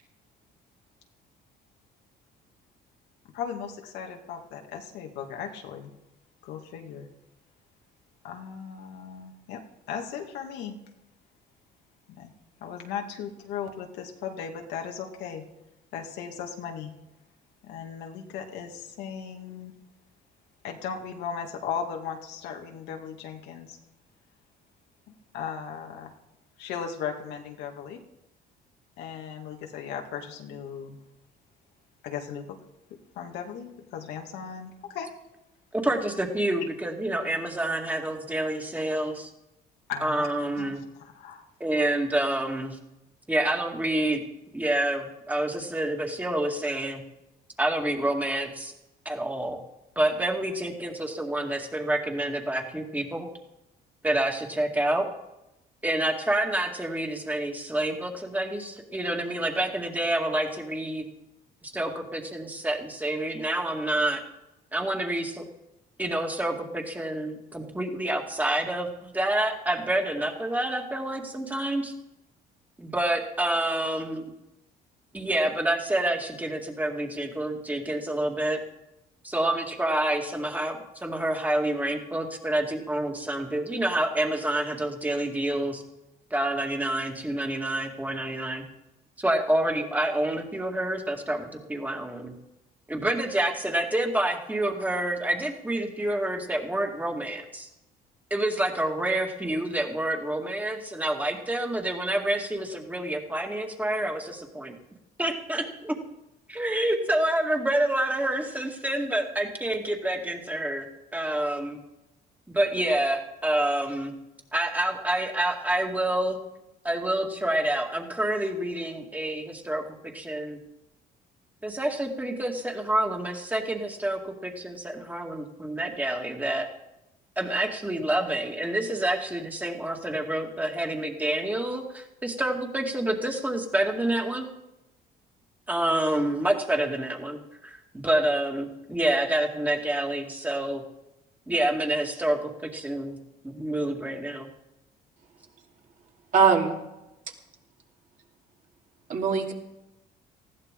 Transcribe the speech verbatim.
I'm probably most excited about that essay book, actually. Go figure. Uh, yep, that's it for me. I was not too thrilled with this pub day, but that is okay. That saves us money. And Malika is saying, I don't read romance at all, but want to start reading Beverly Jenkins. Uh, Sheila's recommending Beverly. And Malika said, yeah, I purchased a new, I guess a new book from Beverly because of Amazon. Okay. I purchased a few because, you know, Amazon had those daily sales. Um, and, um, yeah, I don't read, yeah, I was just saying, but Sheila was saying, I don't read romance at all. But Beverly Jenkins was the one that's been recommended by a few people that I should check out. And I try not to read as many slave books as I used to, you know what I mean? Like back in the day, I would like to read historical fiction set in slavery. Now I'm not. I want to read, you know, historical fiction completely outside of that. I've read enough of that, I feel like sometimes. But, um, yeah, but I said I should get into Beverly Jenkins a little bit. So I'm gonna try some of her some of her highly ranked books, but I do own some. You know how Amazon has those daily deals, one dollar ninety-nine, two ninety-nine, four ninety-nine. So I already I own a few of hers. I'll start with the few I own. And Brenda Jackson, I did buy a few of hers. I did read a few of hers that weren't romance. It was like a rare few that weren't romance, and I liked them. And then when I read she was a, really a finance writer, I was disappointed. So I haven't read a lot of her since then, but I can't get back into her. Um, but yeah, um, I, I, I, I will, I will try it out. I'm currently reading a historical fiction that's actually pretty good, set in Harlem. My second historical fiction set in Harlem from Met Galley that I'm actually loving. And this is actually the same author that wrote the Hattie McDaniel historical fiction, but this one is better than that one. Um, much better than that one. But um, yeah, I got it from Met Galley. So yeah, I'm in a historical fiction mood right now. Um, Malik,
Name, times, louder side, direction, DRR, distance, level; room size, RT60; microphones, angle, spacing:
voice 1, 3.3-5.9 6.4-7.1 8.2-9.6 9.9-10.7 12.1-12.3 12.6-15.4 15.9-16.9 17.6-19.7 20.6-23.8 25.3-26.1 26.6-28.0 29.0-31.0 32.0-32.5 33.2-35.1 39.9-40.3 40.6-41.4, left 7 dB, 85° left, 2 dB, 2.0 m, -37 dB
voice 2, 35.7-39.3 40.0-40.8 41.6-42.8 43.3-44.2 44.5-47.0 47.6-48.7 49.1-49.6 50.0-53.3 54.0-55.1 55.8-61.1 61.6-64.2 64.7-65.4 66.0-71.9 72.8-74.3 75.1-78.6 79.2-85.8 86.3-88.6 89.2-92.3 92.9-97.7 98.3-104.8 105.2-105.9 106.5-110.9 111.1-111.8 112.5-114.1 114.5-116.4 116.8-120.6 121.6-126.7 127.4-134.5 135.7-140.8 141.5-143.2 143.4-144.5, right 1 dB, 10° right, 3 dB, 2.1 m, -28 dB
voice 3, 146.3-146.8 149.1-149.5, right 6 dB, 50° right, 1 dB, 2.7 m, -21 dB
19.5 x 15.0 x 3.8 m, 0.93 s
cardioid pair, 110°, 17 cm